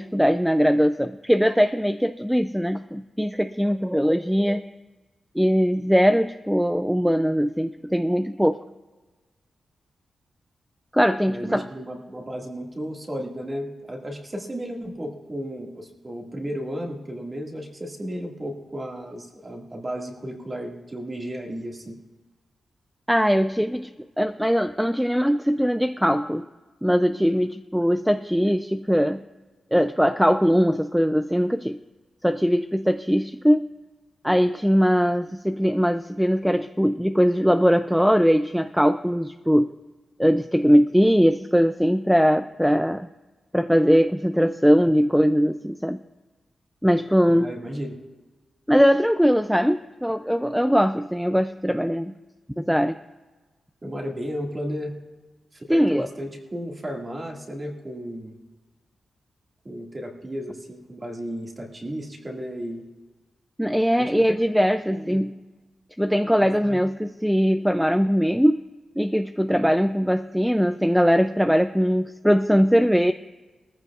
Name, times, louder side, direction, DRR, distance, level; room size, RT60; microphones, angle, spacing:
voice 1, 0.0-4.6 5.4-8.6 10.9-11.7 23.1-23.9 24.2-26.5 26.8-29.2 29.7-31.8 32.2-33.7 34.2-39.7 40.2-43.1 43.5-46.0 46.8-47.5 48.7-52.1 52.6-52.9 55.7-56.1 63.6-65.3 66.0-68.6 69.0-73.1, equal, ahead, 9 dB, 0.3 m, -21 dB
voice 2, 11.3-22.0 47.3-48.0 53.8-55.0 55.5-58.3 59.7-62.9 64.0-64.1 64.5-65.2 66.4-66.8, equal, 25° right, 0 dB, 1.9 m, -34 dB
21.0 x 14.5 x 2.4 m, 1.3 s
wide cardioid pair, 145°, 0 cm